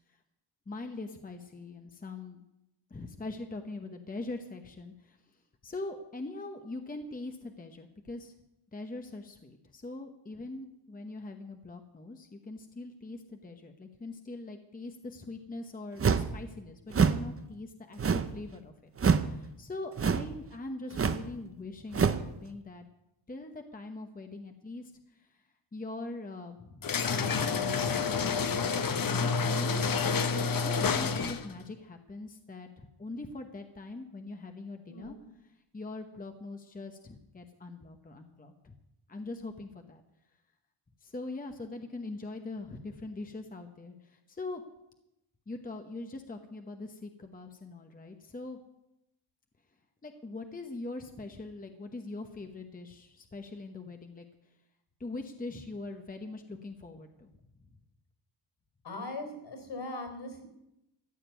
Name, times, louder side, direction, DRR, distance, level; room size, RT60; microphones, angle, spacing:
voice 1, 0.7-2.4 2.9-8.3 8.7-22.9 23.3-25.4 25.7-30.1 30.6-35.2 35.4-38.7 39.1-40.0 41.0-44.6 45.5-48.6 50.0-54.3 55.0-57.3, left 2 dB, 20° left, 5 dB, 1.0 m, -42 dB
sound 1, 16.0-16.4 16.9-17.3 18.0-18.4 19.0-19.3 20.0-20.3 20.9-21.3 21.9-22.3, right 6 dB, 30° right, 0.6 m, -26 dB
sound 2, 26.8-31.6, left 5 dB, 45° left, 0.9 m, -29 dB
voice 2, 34.8-35.1 51.1-51.2 58.8-60.4, left 2 dB, 65° left, 5 dB, 4.1 m, -40 dB
14.0 x 7.4 x 9.2 m, 0.88 s
wide cardioid pair, 135°, 47 cm